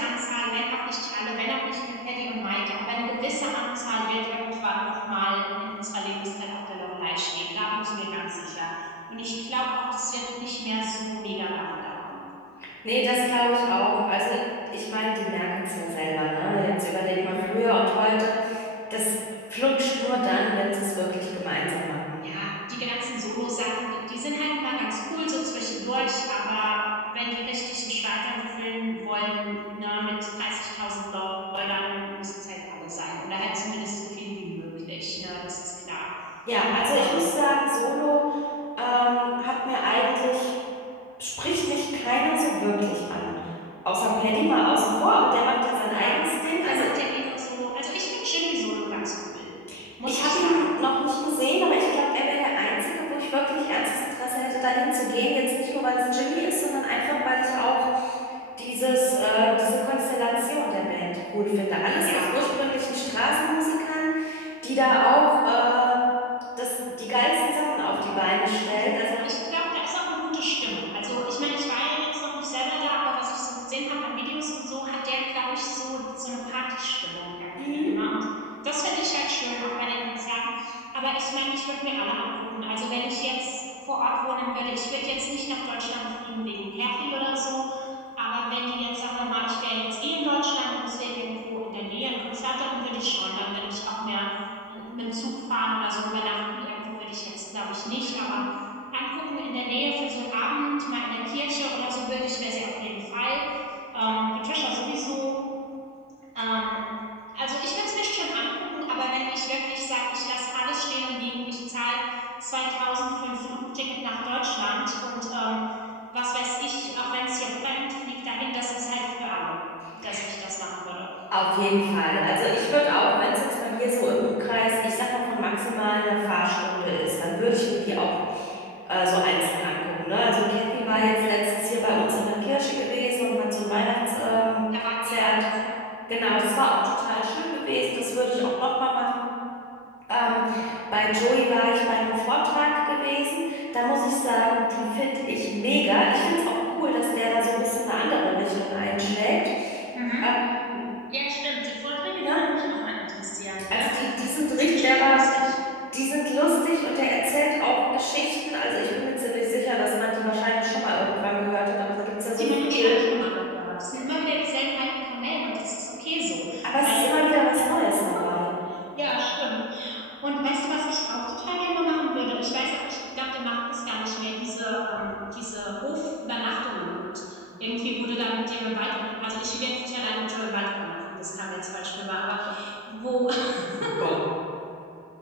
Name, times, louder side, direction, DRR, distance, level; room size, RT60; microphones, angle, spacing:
voice 1, 0.0-12.2 13.2-13.3 17.2-17.6 22.2-36.1 37.0-37.2 44.0-44.1 45.9-46.2 46.7-49.5 50.0-50.8 62.1-62.3 68.7-68.8 69.2-78.2 78.6-83.5 83.9-87.9 88.2-94.3 94.7-98.4 98.9-103.4 103.9-105.4 106.3-106.8 107.3-112.0 112.4-115.8 116.1-119.6 120.0-121.1 130.9-131.2 134.7-135.6 140.6-140.7 149.9-150.2 151.1-153.9 154.6-155.5 162.4-167.3 168.1-168.2 168.7-184.2, equal, 35° right, -6 dB, 1.5 m, -29 dB
voice 2, 12.8-14.4 14.7-19.1 19.5-22.2 36.5-38.5 38.8-40.5 41.2-43.5 43.8-46.9 49.7-58.2 58.6-66.0 66.6-69.2 77.6-77.9 98.1-98.3 119.9-120.2 121.3-128.6 128.9-134.7 135.1-135.3 136.1-139.3 140.1-149.9 150.2-150.8 152.2-152.4 153.7-155.3 155.9-163.0 166.6-168.5 184.0-184.2, equal, 15° left, -7 dB, 1.6 m, -24 dB
7.6 x 3.4 x 6.0 m, 2.6 s
head